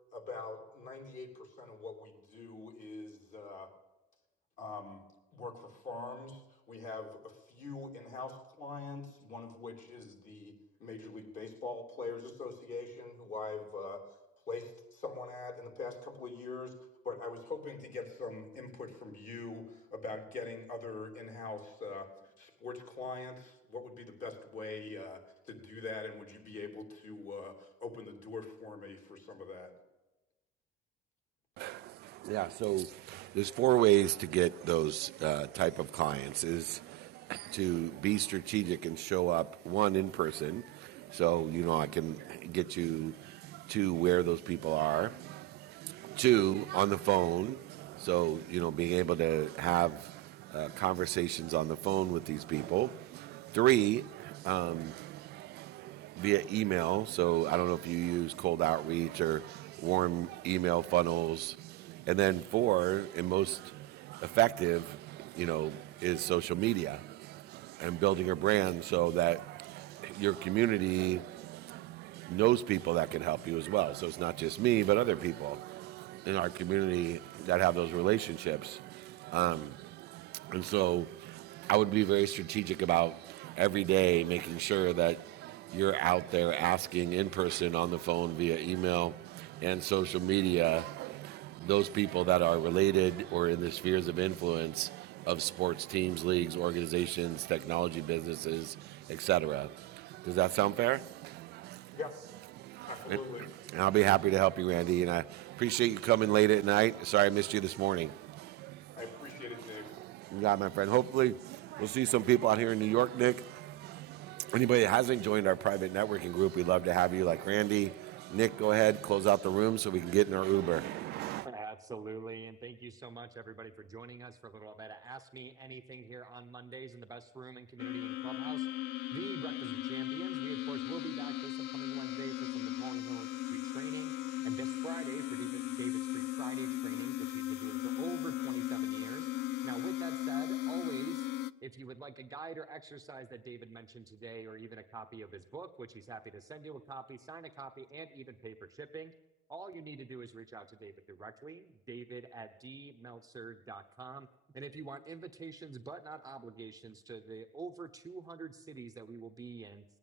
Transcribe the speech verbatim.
About ninety-eight percent of what we do is uh, um, work for farms. We have a few in-house clients, one of which is the Major League Baseball Players Association, who I've uh, placed someone at in the past couple of years. But I was hoping to get some input from you about getting other in-house uh, sports clients. What would be the best way uh, to do that, and would you be able to uh, open the door for me for some of that? Yeah, so there's four ways to get those uh, type of clients. Is to be strategic and show up, one, in person. So, you know, I can get you to where those people are. Two, on the phone. So, you know, being able to have uh, conversations on the phone with these people. Three, um, via email. So I don't know if you use cold outreach or warm email funnels. And then four, and most effective, you know, is social media and building a brand so that your community knows people that can help you as well. So it's not just me, but other people in our community that have those relationships. Um, and so I would be very strategic about every day making sure that you're out there asking in person, on the phone, via email and social media, those people that are related or in the spheres of influence of sports teams, leagues, organizations, technology businesses, et cetera. Does that sound fair? Yes, absolutely. And, and I'll be happy to help you, Randy. And I appreciate you coming late at night. Sorry I missed you this morning. I appreciate it, Dave. You got it, my friend. Hopefully we'll see some people out here in New York, Nick. Anybody that hasn't joined our private networking group, we'd love to have you, like Randy. Nick, go ahead, close out the room so we can get in our Uber. Absolutely, and thank you so much, everybody, for joining us for a little bit of Ask Me Anything here on Mondays in the best room and community in Clubhouse, the Breakfast of Champions. We, of course, will be back this upcoming Wednesday for some Napoleon Hill Street training, and this Friday for David, David Street Friday training, which we've been doing for over twenty-seven years. Now, with that said, always, if you would like a guide or exercise that David mentioned today, or even a copy of his book, which he's happy to send you a copy, sign a copy, and even pay for shipping, all you need to do is reach out to David directly, david at d meltzer dot com. And if you want invitations but not obligations to the over two hundred cities that we will be in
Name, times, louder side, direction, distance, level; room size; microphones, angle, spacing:
voice 1, 0.1-3.7 4.6-5.1 5.3-10.5 10.8-14.0 14.5-16.8 17.0-29.7 101.9-102.1 102.9-103.5 109.0-110.0, left 3 dB, 50° left, 3.4 m, -43 dB
voice 2, 31.6-102.0 102.6-103.2 103.7-109.0 110.0-121.5, right 16 dB, 75° right, 0.5 m, -30 dB
voice 3, 121.4-128.7 129.1-134.1 134.4-139.3 139.6-141.3 141.6-149.1 149.5-154.3 154.5-159.8, right 4 dB, 20° right, 0.9 m, -47 dB
sound 1, 127.8-141.5, left 16 dB, 75° left, 0.5 m, -37 dB
18.5 x 9.6 x 7.3 m
cardioid pair, 110°, 17 cm